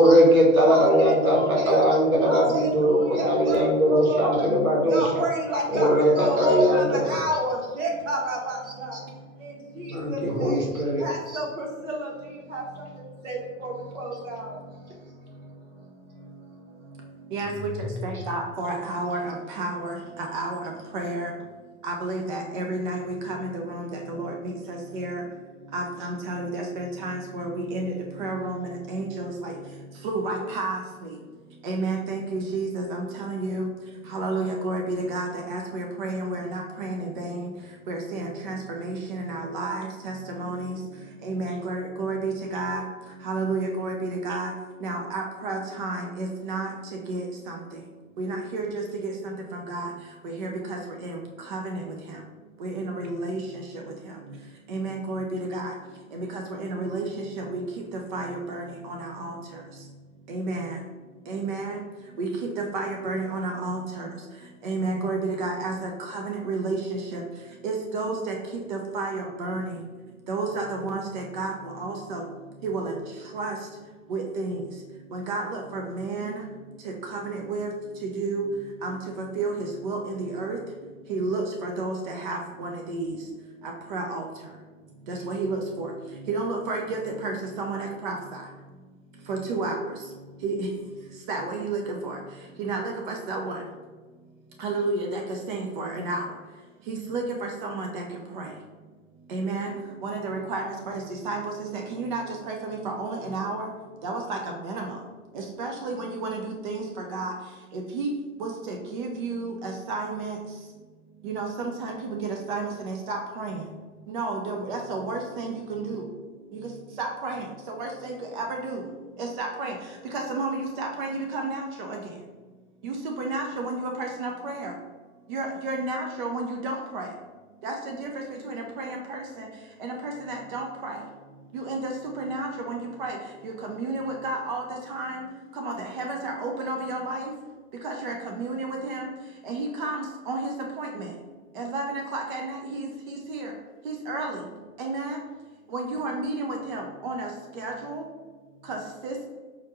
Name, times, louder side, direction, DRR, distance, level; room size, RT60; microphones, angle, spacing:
voice 1, 0.0-5.2 5.7-7.2 9.9-11.5 17.6-18.1, equal, 80° right, -1 dB, 1.1 m, -21 dB
voice 2, 0.6-1.8 2.2-4.5 4.8-9.1 9.4-10.7 11.0-12.8 13.2-14.6, right 1 dB, 60° right, -1 dB, 1.3 m, -30 dB
voice 3, 17.3-17.7 18.0-19.9 20.3-20.6 20.9-21.3 21.8-23.8 24.1-25.2 25.7-27.9 28.2-29.5 30.0-30.8 31.6-33.6 34.1-37.4 37.9-40.8 41.2-42.8 43.3-43.9 44.2-44.5 44.8-46.7 47.1-47.2 48.2-48.7 49.0-49.1 49.7-49.9 50.4-50.5 51.0-51.2 51.5-51.8 52.6-53.4 54.7-55.7 56.1-56.3 56.6-57.0 57.4-57.6 58.1-58.6 59.2-59.3 60.3-60.7 61.3-61.8 62.2-62.3 62.7-64.1 64.6-65.7 66.1-67.2 67.6-68.3 68.7-69.6 70.3-71.5 71.8-72.2 72.6-72.9 73.3-73.5 74.1-74.6 75.1-76.4 77.1-77.7 78.2-78.5 78.8-78.9 79.4-79.5 79.8-80.6 81.1-83.1 83.9-84.2 85.1-85.9 86.3-88.1 89.3-89.7 90.4-90.5 91.3-92.1 92.6-93.5 94.6-95.2 95.5-96.2 96.9-98.0 99.3-99.7 100.0-100.6 101.3-101.4 101.9-102.2 102.5-103.6 104.0-104.4 104.7-104.9 105.6-106.8 107.1-107.3 107.9-108.1 108.4-110.3 111.2-111.5 111.8-112.2 112.5-113.5 114.1-116.0 117.0-117.4 117.8-118.8 119.2-119.7 120.1-121.6 122.8-124.7 125.3-127.1 127.6-127.7 128.0-128.1 128.4-129.2 129.8-129.9 130.3-131.0 131.7-131.9 132.2-133.1 133.7-134.6 134.9-135.2 135.6-137.2 137.8-139.1 139.5-140.5 140.8-141.0 141.6-142.8 143.1-143.5 144.1-144.3 144.8-145.2 145.7-147.3 147.6-148.0 148.7-148.8 149.0-149.1, right 3 dB, 35° right, 1 dB, 0.5 m, -31 dB
5.7 x 2.5 x 2.9 m, 1.4 s
figure-of-eight pair, 110°, 42 cm